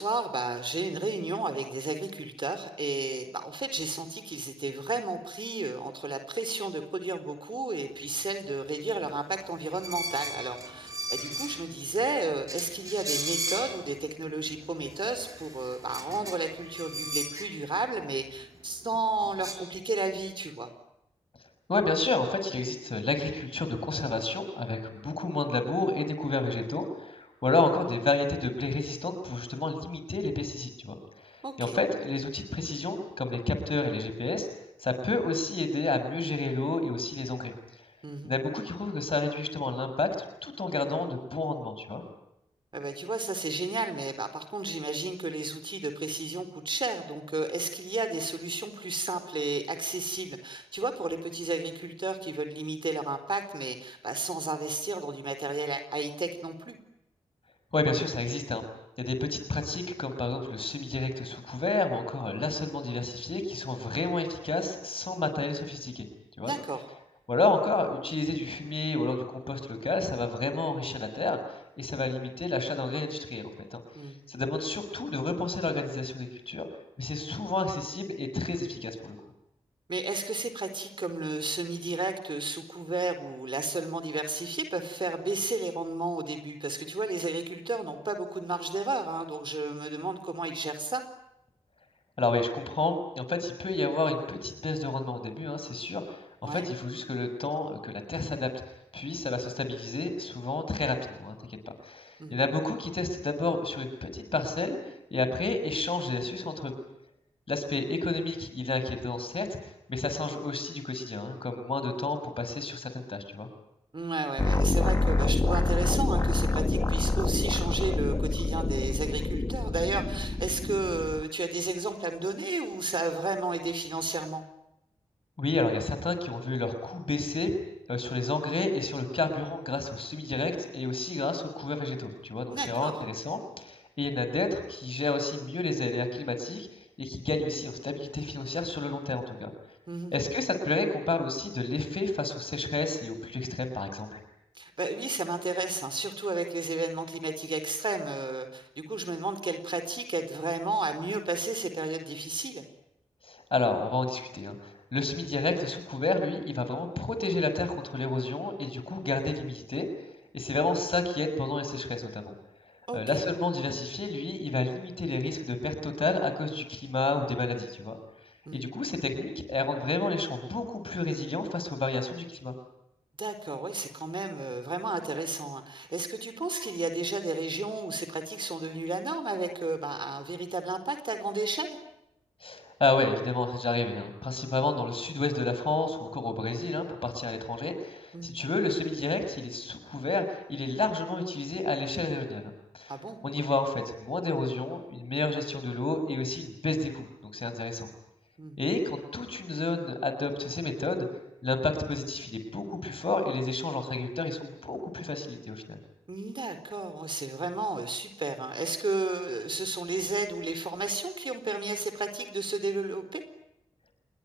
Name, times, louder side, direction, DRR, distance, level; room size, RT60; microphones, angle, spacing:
voice 1, 0.0-20.7 31.4-31.8 38.0-38.3 42.7-56.8 66.4-66.9 73.9-74.2 79.9-91.0 96.4-96.7 102.2-102.4 113.9-124.4 132.5-133.0 139.9-140.1 144.5-152.6 162.9-163.2 168.5-168.6 173.2-181.8 188.1-188.3 192.9-193.2 198.4-198.6 206.1-213.2, right 2 dB, 45° right, 11 dB, 4.5 m, -33 dB
sound 1, 9.7-11.7 12.0-12.1 12.5-14.0 14.5-14.6 14.9-17.5 18.9-19.0 19.2-19.5, right 1 dB, 30° right, 7.1 m, -36 dB
voice 2, 21.7-34.5 34.8-37.9 38.2-40.1 40.4-42.0 57.7-58.6 59.0-66.1 66.4-66.5 67.3-73.4 73.7-76.7 77.0-79.2 92.2-101.6 101.8-106.7 107.5-113.5 125.4-127.5 127.9-139.5 140.1-144.2 153.2-162.3 162.9-168.0 168.2-172.5 182.4-193.0 193.2-197.9 198.6-201.1 201.4-205.8, left 3 dB, 55° left, 9 dB, 6.2 m, -31 dB
sound 2, 114.4-121.2, left 2 dB, 30° left, 1.2 m, -27 dB
27.5 x 21.0 x 9.3 m, 0.84 s
cardioid pair, 45°, 11 cm